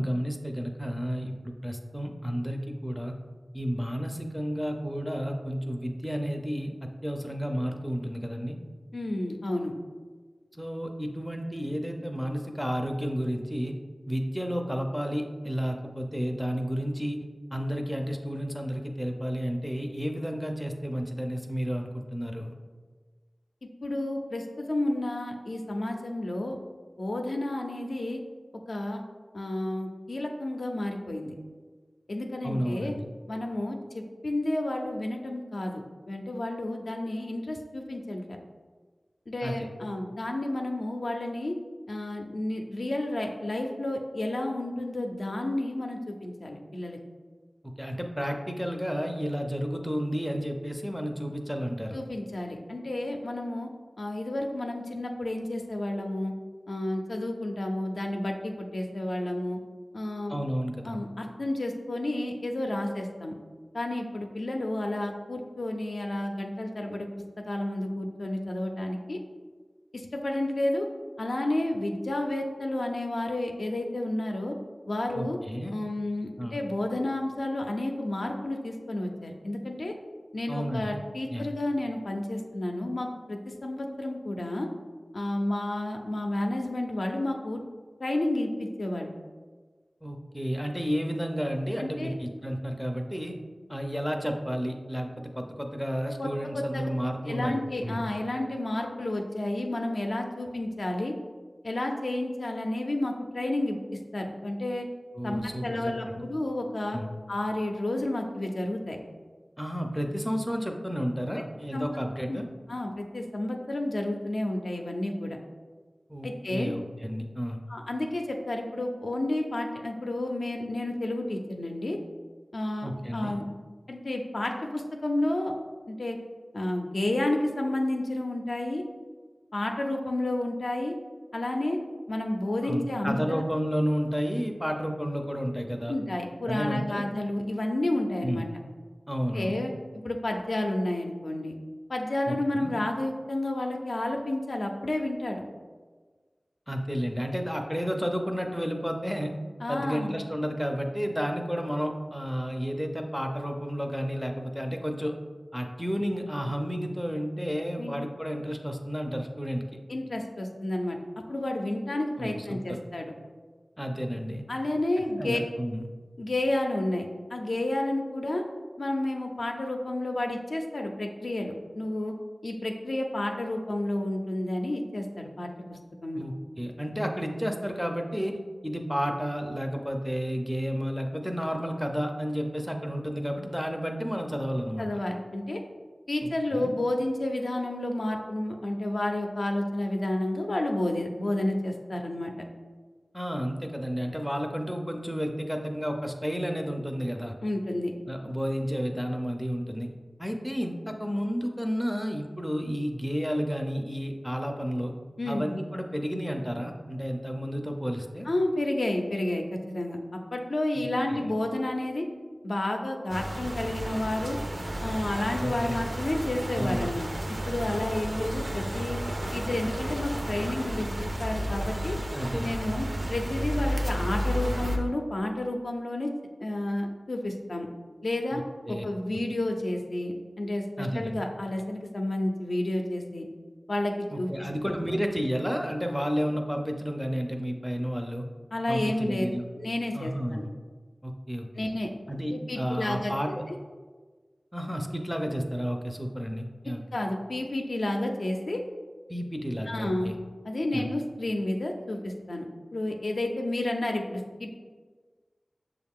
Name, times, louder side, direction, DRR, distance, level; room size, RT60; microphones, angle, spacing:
voice 1, 0.0-3.2 3.5-8.6 10.5-13.7 14.1-17.2 17.5-22.6 32.4-33.1 39.4-39.7 47.6-52.0 60.3-61.0 75.1-75.7 76.4-76.6 80.5-81.0 81.3-81.5 90.0-93.4 93.7-98.0 105.1-106.2 106.9-107.1 109.6-112.5 116.1-117.6 122.8-123.4 132.6-136.0 136.5-137.0 138.2-138.4 139.1-139.6 142.3-142.7 146.7-149.3 149.7-155.1 155.5-159.6 162.2-162.6 163.8-164.4 165.2-165.9 176.2-178.4 178.6-184.9 186.2-186.7 193.1-197.3 198.1-199.9 200.2-204.9 205.3-208.3 210.8-210.9 211.1-211.3 215.4-215.8 216.5-216.9 222.1-222.7 228.3-228.9 230.8-231.1 234.1-238.3 238.7-239.4 239.9-240.5 241.0-241.7 242.1-243.3 244.5-246.8 249.1-250.2 250.7-250.9, equal, ahead, 3 dB, 0.4 m, -31 dB
voice 2, 8.9-9.7 23.8-26.6 27.0-28.2 28.7-29.0 29.3-31.3 32.1-32.9 33.3-38.4 39.3-41.6 41.9-47.0 51.9-53.7 54.0-56.3 56.7-59.6 59.9-60.4 60.8-63.3 63.7-67.1 67.5-69.2 69.9-70.9 71.2-74.5 74.9-75.4 75.7-79.9 80.3-84.7 85.1-87.6 88.0-89.1 91.8-92.2 96.2-96.3 96.5-96.9 97.3-101.1 101.6-103.8 104.1-104.9 105.2-107.0 107.3-109.0 111.7-111.9 112.3-112.4 112.7-115.4 116.2-116.7 117.7-122.0 122.5-123.5 123.9-125.5 125.9-126.2 126.5-128.8 129.5-130.9 131.3-131.8 132.1-133.4 135.9-138.5 139.3-139.7 140.0-141.6 141.9-145.4 149.6-150.1 157.8-158.0 159.9-161.0 161.3-163.1 164.5-165.4 166.2-168.4 168.8-172.1 172.4-176.2 184.8-185.6 186.1-192.3 197.4-197.9 205.2-205.4 208.2-210.0 210.3-212.1 212.4-214.4 214.8-217.1 217.5-219.0 219.3-220.9 221.2-222.0 222.4-226.1 226.4-227.7 228.0-228.4 228.7-233.3 233.7-234.3 234.7-234.8 238.5-239.3 239.6-240.5 241.6-241.9 242.3-243.1 246.9-248.6 249.7-250.1 250.4-252.4 252.7-254.5, left 1 dB, 75° left, 2 dB, 0.5 m, -31 dB
sound 1, 213.1-224.8, equal, 55° right, 0.5 m, -32 dB
6.4 x 2.4 x 3.5 m, 1.4 s
wide cardioid pair, 65°, 0 cm